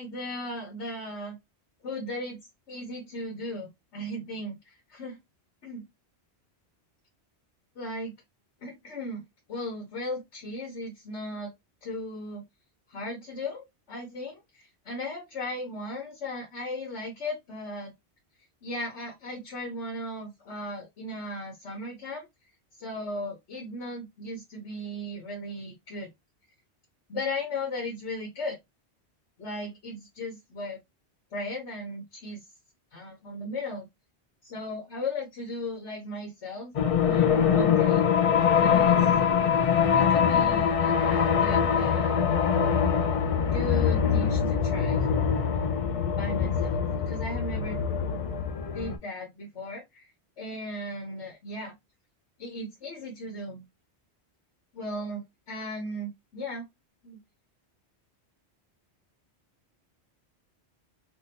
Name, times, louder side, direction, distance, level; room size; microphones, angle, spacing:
voice 1, 0.0-1.4 1.8-2.4 2.7-5.2 5.6-5.8 7.8-8.1 8.6-9.2 9.5-11.5 11.8-12.4 12.9-17.9 18.6-22.3 22.8-26.1 27.1-28.6 29.4-30.8 31.3-32.4 32.9-33.9 34.4-36.7 37.0-38.0 38.6-39.1 39.9-42.4 43.5-45.1 46.1-47.8 48.7-50.1 50.4-51.7 52.4-53.6 54.7-56.7 57.0-57.2, left 1 dB, 85° left, 1.3 m, -36 dB
sound 1, 36.7-49.0, left 7 dB, 60° left, 0.3 m, -23 dB
2.7 x 2.6 x 2.7 m
omnidirectional pair, 1.1 m